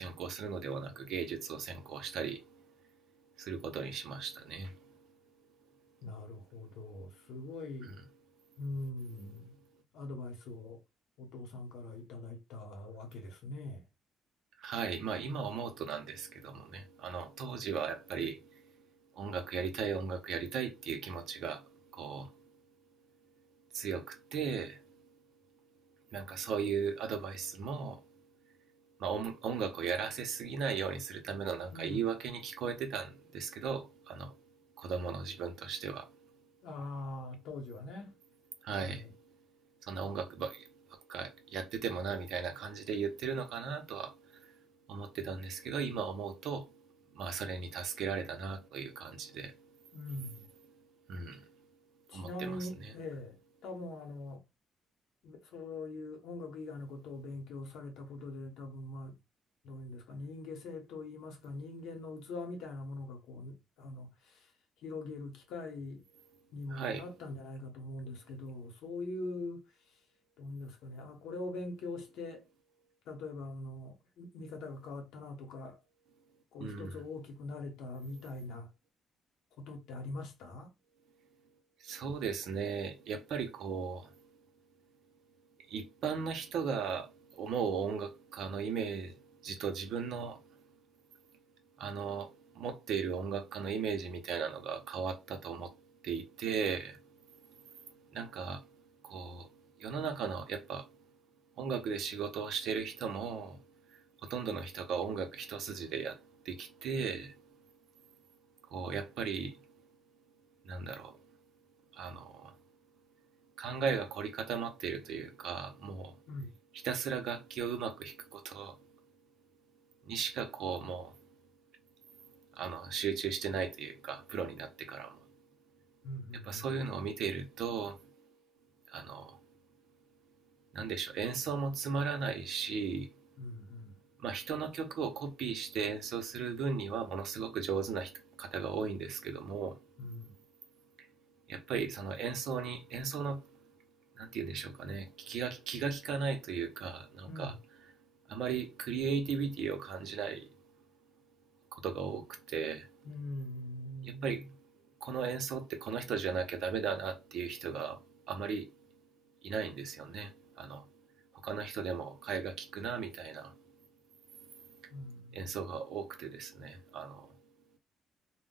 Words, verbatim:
専攻するのではなく芸術を専攻したりすることにしましたね。なるほど、すごい、うん、うんアドバイスをお父さんからいただいたわけですね。はい、まあ今思うとなんですけどもね、あの当時はやっぱり音楽やりたい音楽やりたいっていう気持ちがこう強くて、なんかそういうアドバイスも、まあ、音, 音楽をやらせすぎないようにするためのなんか言い訳に聞こえてたんですけど、あの子供の自分としては。ああ当時はね。はい、そんな音楽ばっかやっててもなみたいな感じで言ってるのかなとは思ってたんですけど、今思うとまあそれに助けられたなという感じで、うんうん、思ってますね。えー、多分あのそういう音楽以外のことを勉強されたことで、多分まあどういうんですか、人間性といいますか、人間の器みたいなものがこうあの広げる機会にもなったんじゃないかと思うんですけど、はい、そういうどういうんですかね、あこれを勉強して例えばあの見方が変わったなとか、こう一つ大きくなれたみたいなことってありました？うん、そうですね、やっぱりこう一般の人が思う音楽家のイメージと自分のあの持っている音楽家のイメージみたいなのが変わったと思っていて、なんかこう世の中のやっぱ音楽で仕事をしている人もほとんどの人が音楽一筋でやってきて、こうやっぱりなんだろうあの考えが凝り固まっているというか、もうひたすら楽器をうまく弾くことにしかこうもうあの集中してないというか、プロになってからもやっぱそういうのを見ていると、あのなんでしょう、演奏もつまらないし、まあ人の曲をコピーして演奏する分にはものすごく上手な方が多いんですけども、やっぱりその演奏に演奏のなんて言うんでしょうかね、気が気が利かないというか、なんかあまりクリエイティビティを感じないことが多くて、やっぱりこの演奏ってこの人じゃなきゃダメだなっていう人があまりいないんですよね。あの他の人でも替えが利くなみたいな演奏が多くてですね、あの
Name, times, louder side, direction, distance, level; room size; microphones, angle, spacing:
voice 1, 0.0-2.4 3.4-4.7 7.9-8.0 14.6-18.4 19.2-21.6 21.9-22.3 23.7-24.8 26.1-28.0 29.0-34.3 34.8-36.1 38.6-39.0 39.9-40.6 41.1-44.1 44.9-46.7 47.2-49.5 51.1-51.4 52.1-52.6 66.7-67.0 76.6-77.0 81.9-84.1 85.7-87.1 87.4-89.1 89.4-90.4 91.8-95.7 96.0-97.0 98.1-98.6 99.0-99.5 99.8-100.8 101.6-103.6 104.3-106.1 106.5-107.3 108.7-109.6 110.7-111.1 112.0-112.5 113.6-116.1 116.7-118.7 120.1-121.1 122.6-125.2 126.4-128.0 128.9-129.3 130.7-133.1 134.2-138.1 138.4-139.8 141.5-143.4 144.2-147.6 148.3-150.5 151.7-152.9 154.0-154.4 155.0-158.0 158.3-158.6 159.4-160.8 161.4-163.5 165.3-167.3, right 6 dB, 80° right, 0.6 m, -36 dB
voice 2, 6.0-7.9 8.6-9.6 9.9-10.8 11.2-13.8 31.7-32.0 36.6-38.1 38.8-39.1 49.9-50.5 52.1-54.4 55.2-59.2 59.6-64.5 64.8-66.1 66.5-69.6 70.4-72.5 73.1-75.8 76.5-78.7 79.6-80.7 116.3-116.5 126.0-126.7 133.4-134.0 140.0-140.4 147.3-147.5 153.0-154.5 164.9-165.6, left 2 dB, 90° left, 0.9 m, -43 dB
2.2 x 2.1 x 3.7 m
cardioid pair, 90°, 0 cm